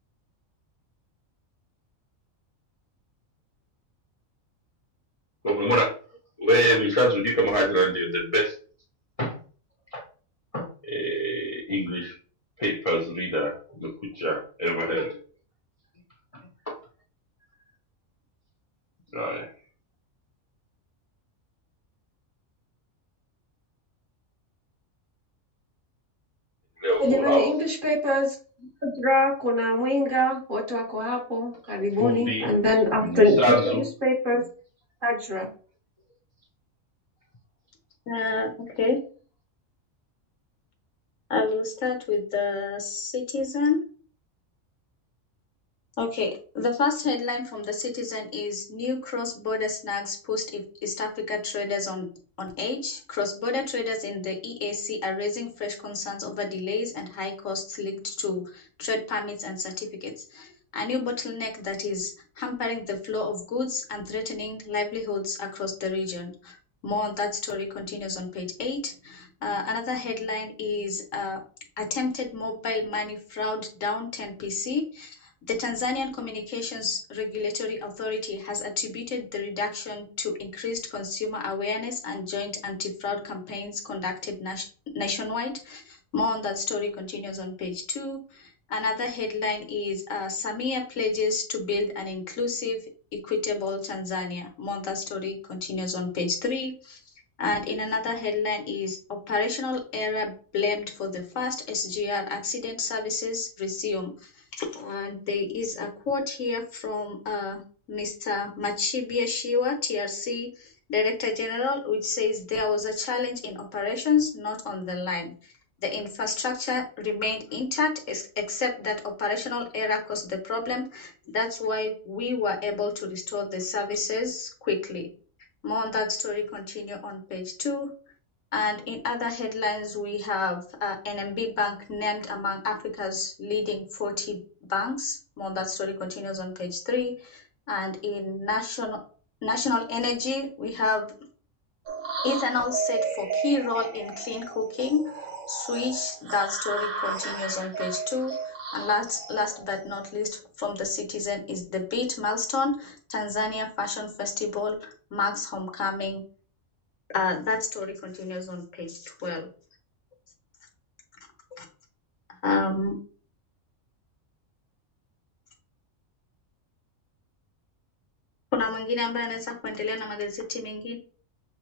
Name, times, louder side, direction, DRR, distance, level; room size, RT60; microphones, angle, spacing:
voice 1, 5.4-5.9 6.4-8.5 9.2-9.4 9.9-10.0 10.5-12.1 12.6-13.9 14.2-15.2 16.3-16.8 19.1-19.5 26.8-27.5 32.0-32.6 33.0-33.8, equal, 35° left, -2 dB, 0.7 m, -25 dB
voice 2, 27.0-28.3 28.8-34.4 35.0-35.5, left 1 dB, 40° right, -1 dB, 1.4 m, -23 dB
voice 3, 38.1-39.0 41.3-43.8 46.0-52.1 52.4-66.6 66.8-71.4 71.8-84.7 84.9-92.8 93.2-97.0 97.4-104.3 104.6-107.6 107.9-115.3 115.8-125.1 125.6-127.9 128.5-134.4 134.7-139.0 139.4-141.1 142.2-150.3 150.6-156.2 157.1-159.5 161.6-161.7 162.4-163.0 168.5-171.0, left 4 dB, 70° left, 4 dB, 1.3 m, -29 dB
sound 1, 141.9-150.3, right 5 dB, 70° right, 1.1 m, -34 dB
6.7 x 2.2 x 3.0 m, 0.40 s
omnidirectional pair, 1.4 m